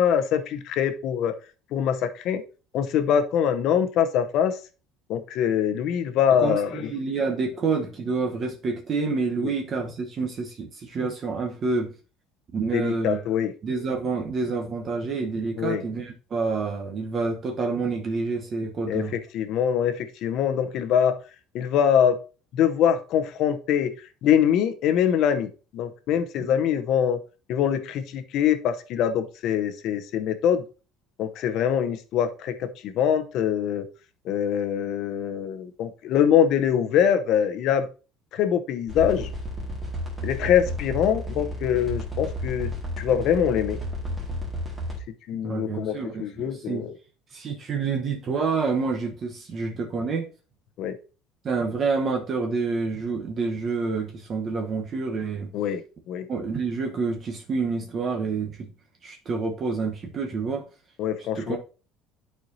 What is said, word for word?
s'infiltrer pour, heu, pour massacrer. On se bat comme un homme face à face. Donc, heu, lui, il C'est comme va s'il y a des codes qui doivent respecter, mais lui, car c'est une si- situation un peu euh, délicate, oui, désavan- désavantagée et délicate, oui. eh bien, il va, il va totalement négliger ces codes-là. Effectivement, effectivement. Donc, il va, il va devoir confronter l'ennemi et même l'ami. Donc, même ses amis, ils vont, ils vont le critiquer parce qu'il adopte ces, ces- ces méthodes. Donc, c'est vraiment une histoire très captivante. Euh, euh, donc, le monde, il est ouvert. Euh, Il a très beau paysage. Il est très inspirant. Donc, euh, je pense que tu vas vraiment l'aimer si tu Ouais, me bien sûr, recommandes bien le sûr. jeu. Si, c'est- si tu le dis toi, moi je te, je te connais, Oui, tu es un vrai amateur des jeux, des jeux qui sont de l'aventure et oui, oui. oh, les jeux que tu suis une histoire et tu, tu te reposes un petit peu, tu vois. Oui, Je te franchement.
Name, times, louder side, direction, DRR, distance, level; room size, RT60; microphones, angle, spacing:
voice 1, 0.0-1.3 1.7-2.4 2.7-4.6 5.1-6.9 9.4-9.5 12.7-13.5 15.6-15.8 18.9-21.2 21.5-22.2 22.5-23.9 24.2-27.2 27.5-30.6 31.2-33.8 34.2-37.9 38.3-39.3 40.2-43.8 45.3-46.9 50.8-51.0 55.5-56.3 61.0-61.6, left 9 dB, 60° left, 9 dB, 0.7 m, -24 dB
voice 2, 6.4-11.9 12.5-13.2 13.6-19.2 26.4-26.6 45.4-46.9 47.3-50.3 51.4-55.5 56.3-58.7 59.0-60.7 61.3-61.6, right 4 dB, 35° right, 1 dB, 1.0 m, -28 dB
sound 1, 38.9-45.0, left 1 dB, 15° right, 2.0 m, -32 dB
11.5 x 4.5 x 2.7 m, 0.35 s
cardioid pair, 135°, 0 cm